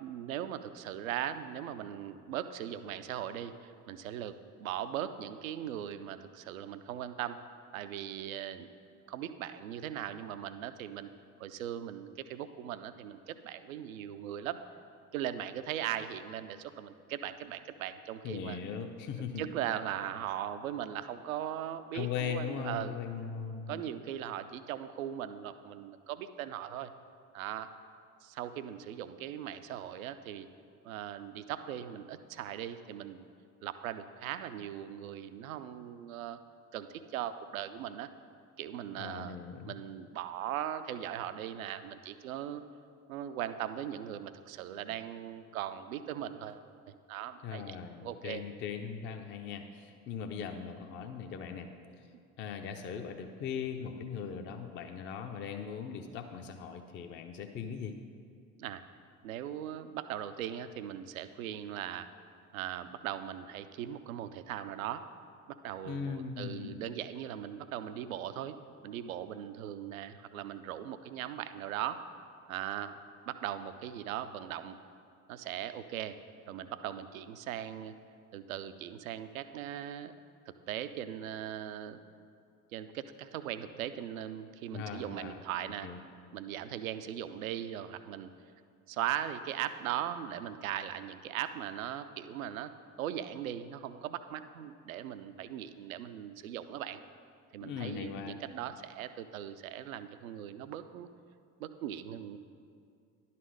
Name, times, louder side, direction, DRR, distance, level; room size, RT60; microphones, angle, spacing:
voice 1, 0.0-7.4 7.7-8.7 9.1-11.1 11.4-14.6 15.1-18.6 19.4-22.9 23.7-26.9 27.3-27.7 28.2-30.5 30.8-33.3 33.6-36.4 36.7-38.1 38.6-39.4 39.7-42.6 43.1-46.6 47.1-47.8 48.0-48.4 58.6-58.8 59.2-62.1 62.5-65.0 65.6-68.6 68.8-72.0 72.5-73.0 73.3-74.8 75.3-76.2 76.5-77.9 78.3-80.1 80.5-82.0 82.7-85.9 86.3-88.3 88.9-92.7 93.0-97.0 97.5-101.1 101.6-102.4, right 10 dB, 70° right, 11 dB, 0.5 m, -39 dB
voice 2, 18.2-19.4 21.9-23.8 39.0-39.7 47.4-51.7 52.4-58.0 65.8-66.8 84.7-85.4 85.8-86.0 97.6-98.4, left 7 dB, 25° left, 5 dB, 0.5 m, -39 dB
11.0 x 4.2 x 6.4 m, 2.3 s
figure-of-eight pair, 65°, 43 cm